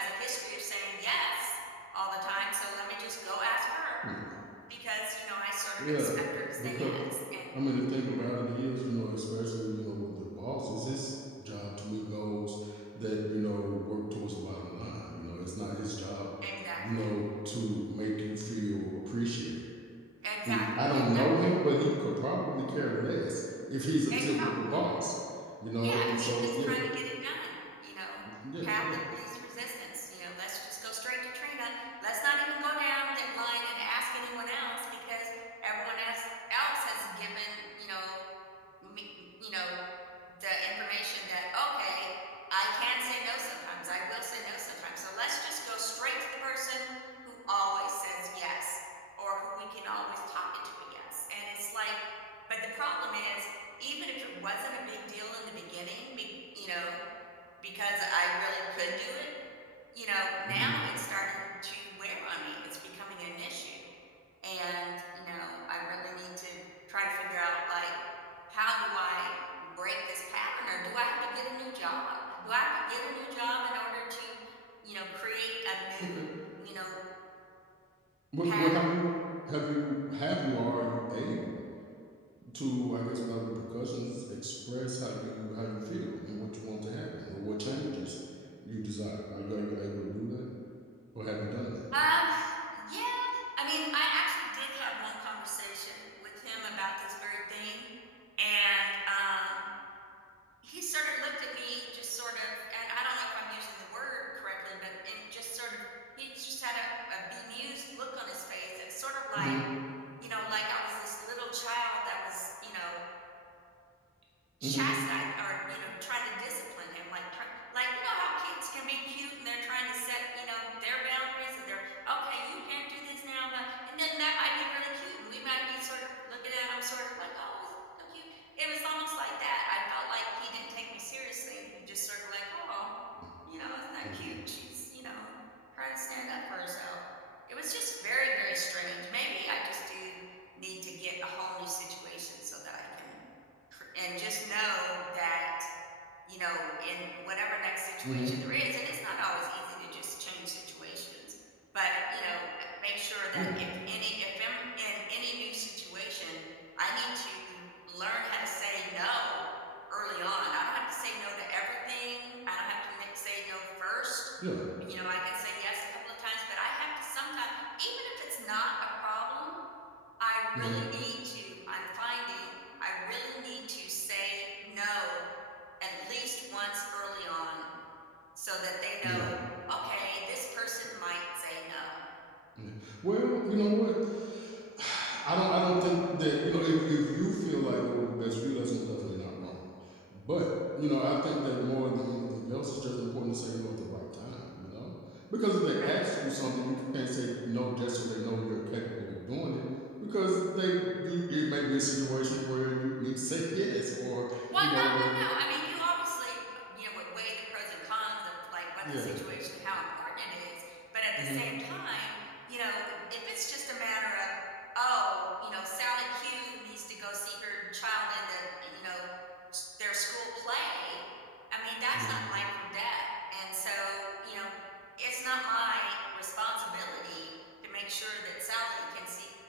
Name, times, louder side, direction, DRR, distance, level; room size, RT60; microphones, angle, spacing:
voice 1, 0.0-1.5 1.9-4.1 4.7-5.8 6.2-7.0 7.3-7.6 8.2-8.3 16.4-17.0 20.2-21.3 24.1-24.5 25.7-26.3 26.7-28.2 28.6-35.3 35.6-36.2 36.5-38.2 38.8-39.8 40.4-42.1 42.5-46.9 47.3-48.7 49.2-52.0 52.5-53.5 53.8-56.3 56.5-57.0 57.6-59.3 59.9-63.9 64.4-66.6 66.9-67.9 68.5-69.4 69.6-74.4 74.8-76.2 76.6-77.0 78.4-78.9 91.9-97.9 98.4-99.7 100.6-105.8 106.2-109.6 110.2-113.0 114.6-127.7 128.0-132.9 133.5-135.3 135.7-137.0 137.5-140.2 140.6-143.2 143.7-145.7 146.3-151.3 151.7-156.4 156.8-159.5 159.9-164.2 164.9-169.6 170.2-172.5 172.8-175.2 175.8-177.7 178.4-179.3 179.7-182.0 195.8-195.9 204.5-206.4 206.7-212.2 212.5-214.4 214.7-219.1 219.5-221.0 221.5-224.5 225.0-227.3 227.6-229.3, right 3 dB, 80° right, 0 dB, 0.5 m, -35 dB
voice 2, 5.8-6.2 6.6-7.0 7.5-19.6 20.5-25.2 25.6-26.8 28.2-29.0 60.5-60.7 76.0-76.3 78.3-79.1 79.5-81.6 82.5-88.2 88.6-90.5 91.1-91.8 109.4-109.6 114.6-114.9 134.0-134.4 148.0-148.4 153.3-153.6 164.4-164.7 170.6-170.8 179.0-179.3 182.6-199.7 200.0-205.1 208.8-209.2 211.2-211.4 221.9-222.1, right 1 dB, 25° right, -3 dB, 0.3 m, -33 dB
3.8 x 3.6 x 2.8 m, 2.5 s
head